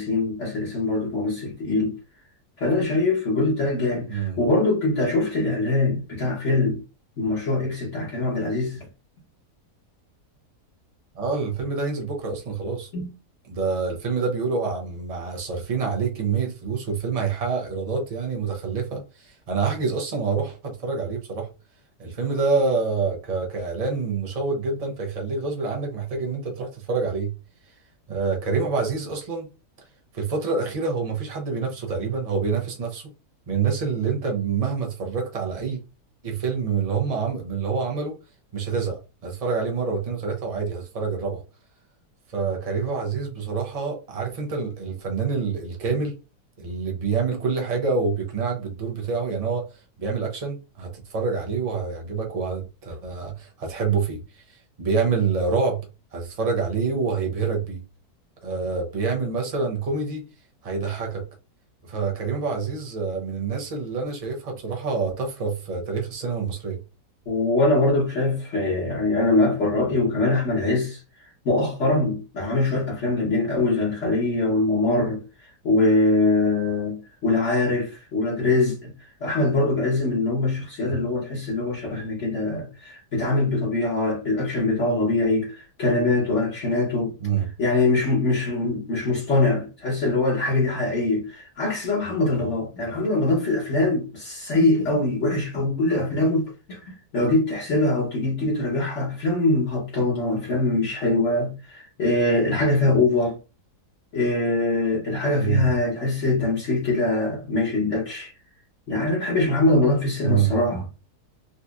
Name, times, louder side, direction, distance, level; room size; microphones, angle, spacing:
voice 1, 0.0-1.9 2.6-6.8 7.2-8.9 12.9-13.1 67.3-71.0 71.4-75.2 75.6-78.9 79.2-87.1 87.6-103.4 104.1-108.3 108.9-110.9, left 2 dB, 50° left, 1.2 m, -23 dB
voice 2, 11.1-12.9 13.5-21.5 22.0-27.3 28.1-29.5 30.1-33.1 33.5-35.8 36.2-38.2 38.5-41.4 42.3-46.1 46.6-55.9 56.1-57.8 58.4-60.2 60.6-61.2 61.8-66.8 80.8-81.0 87.2-87.5 105.4-105.7 110.2-110.6, right 5 dB, 65° right, 0.3 m, -27 dB
3.9 x 2.6 x 2.3 m
omnidirectional pair, 1.8 m